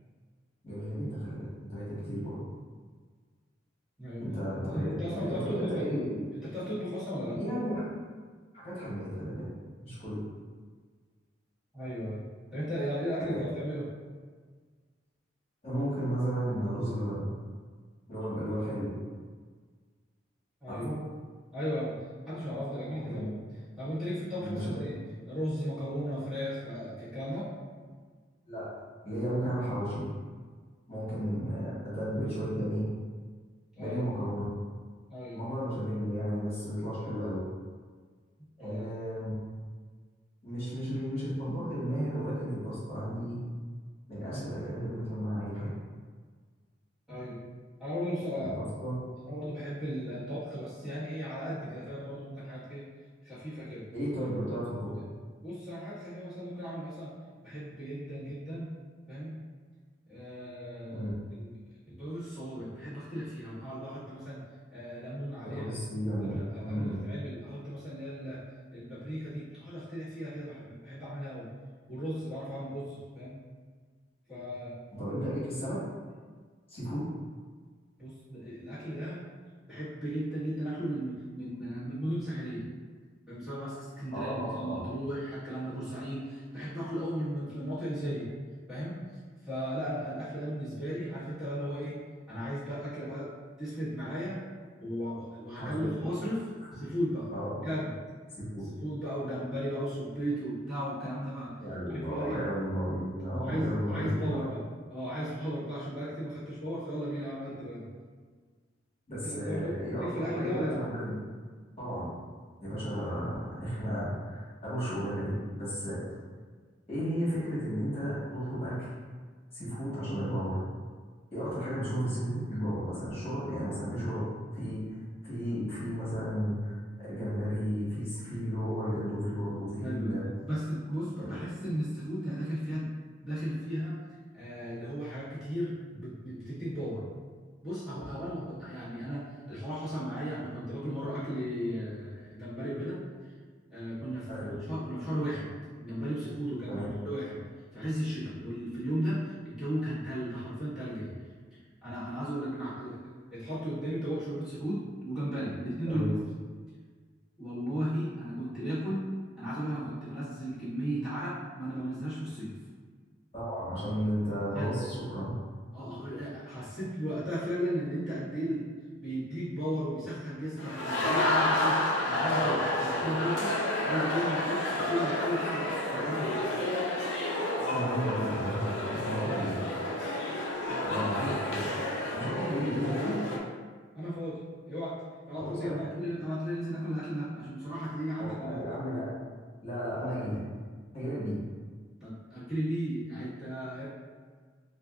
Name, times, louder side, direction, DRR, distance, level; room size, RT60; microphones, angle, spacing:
voice 1, 0.6-2.4 4.2-4.9 5.2-6.2 7.3-7.8 8.5-9.5 9.8-10.2 13.2-13.4 15.6-17.3 18.1-18.9 20.7-20.9 22.9-23.2 24.4-24.9 28.5-28.7 29.0-30.0 30.9-32.8 33.8-34.4 35.3-37.4 38.6-39.3 40.4-43.4 44.1-45.7 48.4-48.9 53.9-54.9 60.9-61.1 65.4-66.3 66.6-67.0 74.9-75.8 76.7-77.1 84.1-84.8 95.5-96.1 97.3-97.5 98.3-98.6 101.6-104.4 109.1-111.1 111.8-112.1 112.6-116.1 116.9-118.9 119.5-120.6 121.3-124.2 124.5-125.0 125.2-130.2 131.2-131.4 144.3-144.5 146.7-146.9 155.9-156.1 163.3-165.3 177.7-179.5 180.8-181.6 182.1-183.1 185.4-185.8 188.2-189.1 189.6-190.4 190.9-191.4, equal, 35° left, -10 dB, 1.4 m, -34 dB
voice 2, 4.7-5.9 6.3-7.4 11.7-12.2 12.5-13.8 20.6-20.9 21.5-22.0 22.2-23.2 23.8-25.0 25.3-27.5 33.7-34.0 35.1-35.4 38.6-38.8 44.3-44.6 47.1-47.4 47.8-48.6 49.3-52.8 53.2-53.9 54.9-55.0 55.4-57.1 57.4-58.7 59.1-59.3 60.1-61.5 61.9-64.4 64.7-65.7 66.2-68.4 68.7-71.5 71.9-73.4 74.3-74.7 78.0-79.2 79.7-82.7 83.3-88.3 88.7-89.0 89.4-92.0 92.3-93.3 93.6-94.4 94.8-97.3 97.5-97.9 98.8-101.5 101.9-102.4 103.4-104.6 104.9-107.9 109.1-110.8 119.6-119.8 129.8-130.2 130.4-132.8 133.2-134.0 134.3-137.0 137.6-143.0 143.7-145.5 145.8-147.4 147.7-151.1 151.5-153.0 153.3-156.1 157.4-159.1 159.4-162.6 164.5-164.7 165.7-168.6 169.0-173.5 173.8-176.4 177.6-177.9 180.7-181.0 183.9-184.4 184.7-185.0 185.3-188.6 192.0-193.9, equal, ahead, -14 dB, 1.3 m, -35 dB
sound 1, 170.6-183.4, left 1 dB, 85° left, 0.6 m, -30 dB
4.4 x 2.6 x 2.4 m, 1.5 s
head